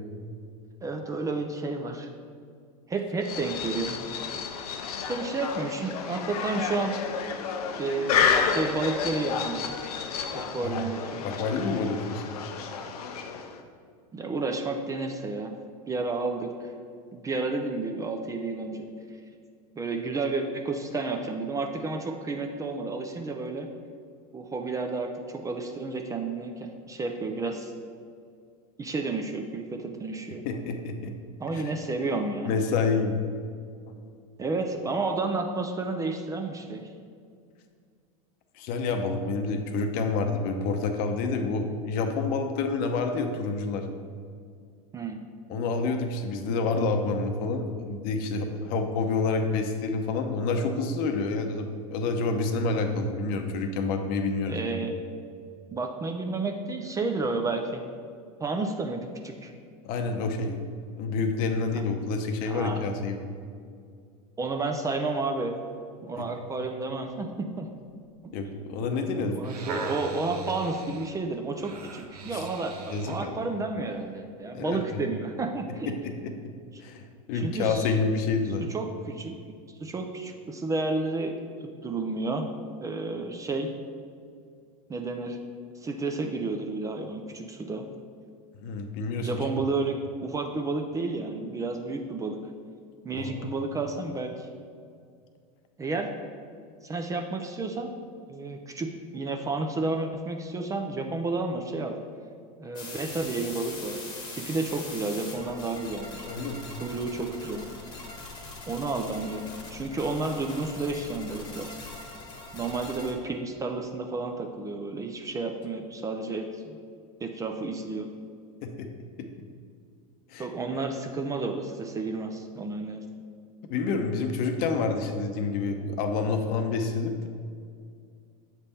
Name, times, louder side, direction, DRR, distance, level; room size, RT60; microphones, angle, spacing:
voice 1, 0.8-2.1 2.9-4.0 5.1-7.0 7.8-9.8 10.3-11.3 14.1-15.5 15.9-16.7 17.1-18.8 19.8-23.7 24.3-27.7 28.8-30.4 31.4-32.5 34.4-36.8 44.9-45.2 54.5-55.0 55.7-57.8 58.4-59.5 61.7-61.8 62.5-62.8 64.4-65.6 66.0-67.7 68.2-68.3 69.3-75.9 77.3-77.9 78.7-79.3 79.8-81.4 81.8-82.5 82.8-83.7 84.9-85.4 85.8-87.9 89.2-92.4 93.0-94.5 95.8-96.1 96.8-97.9 98.3-98.9 99.1-102.0 102.6-104.0 104.4-106.2 106.8-107.6 108.7-109.4 109.7-111.8 112.5-116.8 117.2-118.1 120.4-123.1, right 3 dB, 15° right, 4 dB, 0.4 m, -31 dB
sound 1, 3.2-13.6, left 6 dB, 85° left, 0.6 m, -30 dB
voice 2, 11.2-12.3 30.4-31.1 31.5-31.7 32.5-33.2 38.6-43.8 45.5-54.7 59.8-60.6 61.0-63.2 66.2-66.3 68.3-69.4 72.3-72.4 72.9-73.4 74.5-74.8 76.0-76.3 76.8-78.6 88.6-89.5 93.2-93.5 106.3-106.6 118.6-118.9 119.2-119.3 120.3-120.5 123.7-127.3, left 4 dB, 50° left, 5 dB, 0.7 m, -28 dB
sound 2, 69.2-73.3 73.9-74.1, right 4 dB, 85° right, 0.7 m, -39 dB
sound 3, 102.7-113.1, left 2 dB, 20° left, 1.2 m, -41 dB
7.5 x 3.5 x 4.1 m, 2.2 s
hypercardioid pair, 110°, 19 cm